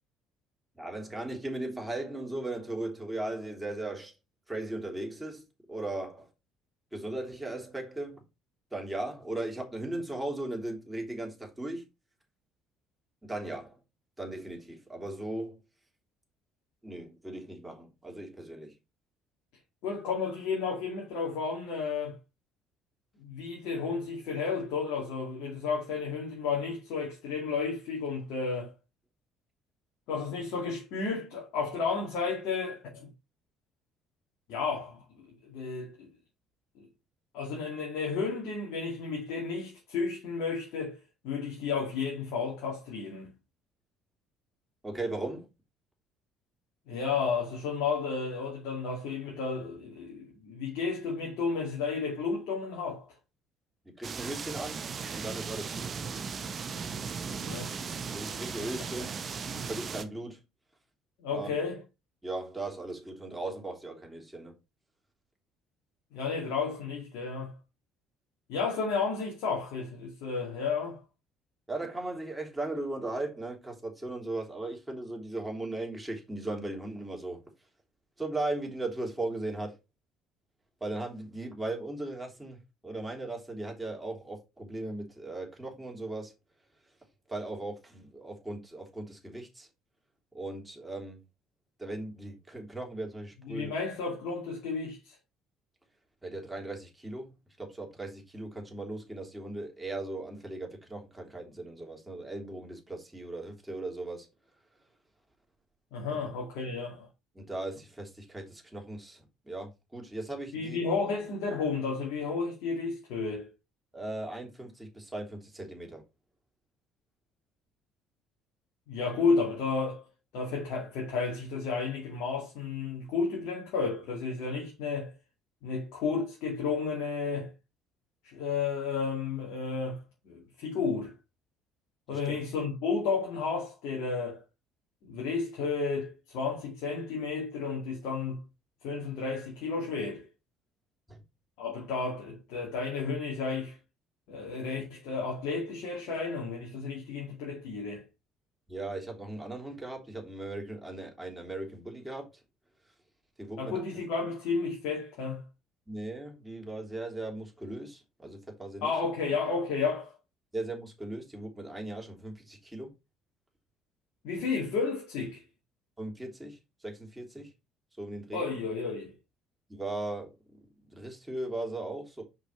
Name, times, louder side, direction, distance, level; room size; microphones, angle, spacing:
voice 1, 0.7-4.1 4.5-6.3 6.9-8.2 8.7-11.9 13.2-13.8 14.2-15.6 16.8-18.7 44.8-45.5 54.0-54.8 55.1-55.8 58.1-59.1 59.5-60.4 61.3-61.5 62.2-64.5 71.7-77.4 78.2-79.7 80.8-86.3 87.3-89.7 90.3-91.2 91.8-93.7 96.2-104.3 106.1-106.2 107.3-110.8 113.9-116.0 132.1-132.4 141.1-141.2 148.7-152.3 153.4-153.8 155.9-158.9 160.5-162.9 166.0-167.5 168.0-168.5 169.7-172.2, right 2 dB, 10° right, 3.1 m, -38 dB
voice 2, 19.8-22.2 23.2-28.7 30.1-33.1 34.5-36.1 36.8-36.9 37.3-41.0 41.2-43.3 46.9-53.1 57.4-57.8 61.2-61.8 66.1-67.5 68.5-71.0 93.5-95.1 105.9-107.1 110.5-113.5 118.9-120.0 120.3-125.1 125.6-127.5 128.3-131.1 132.1-134.4 135.0-138.4 138.8-140.3 141.6-143.8 144.3-148.0 153.6-155.4 158.8-160.1 164.2-165.4 168.3-169.1, left 4 dB, 70° left, 2.3 m, -32 dB
sound 1, 54.0-60.0, right 5 dB, 45° right, 0.9 m, -37 dB
5.3 x 5.1 x 4.4 m
hypercardioid pair, 55°, 0 cm